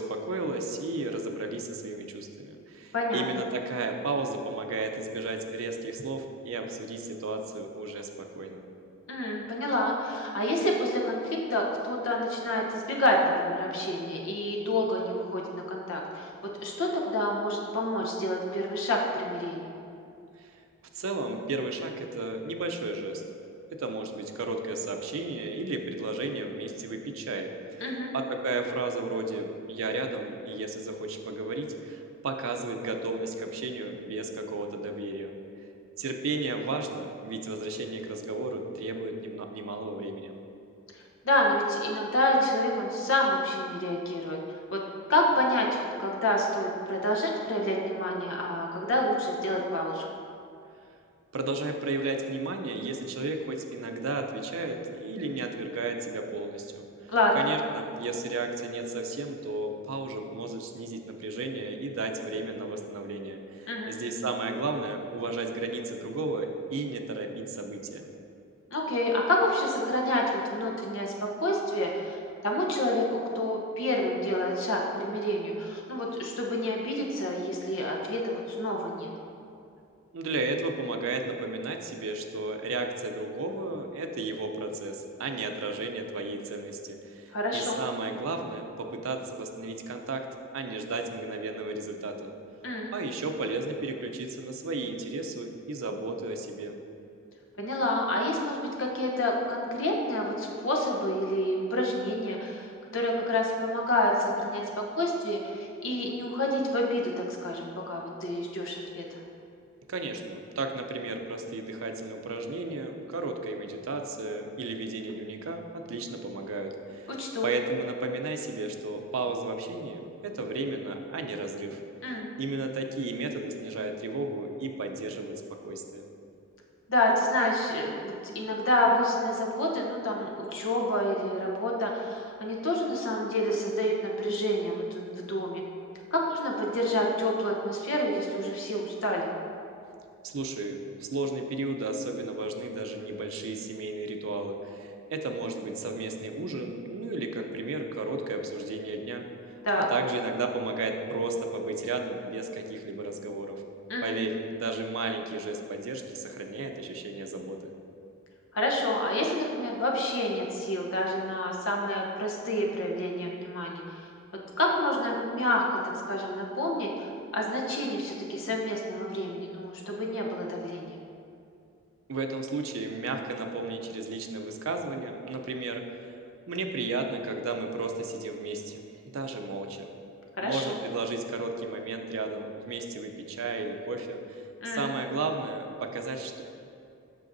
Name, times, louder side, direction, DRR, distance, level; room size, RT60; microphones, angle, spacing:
voice 1, 0.0-8.6 20.4-20.6 20.9-23.2 23.7-35.3 36.0-40.3 51.3-68.1 80.1-90.2 90.5-92.3 92.9-96.8 109.9-117.1 117.4-125.3 125.6-126.1 140.2-153.6 154.0-157.7 172.1-175.8 176.5-179.9 180.4-186.4, right 3 dB, 90° right, 5 dB, 0.6 m, -34 dB
voice 2, 2.9-3.2 9.1-16.3 16.6-19.7 27.8-28.1 41.2-44.4 44.7-44.8 45.1-50.0 57.1-57.5 63.7-63.9 68.7-79.1 87.3-87.8 92.6-92.9 97.6-104.6 105.0-109.2 117.1-117.5 122.0-122.3 126.9-135.6 136.1-139.3 149.6-149.9 153.9-154.2 158.5-164.0 164.6-165.8 166.1-171.0 180.4-180.8 184.6-184.9, left 1 dB, 70° left, 0 dB, 0.9 m, -28 dB
7.6 x 6.1 x 2.6 m, 2.5 s
head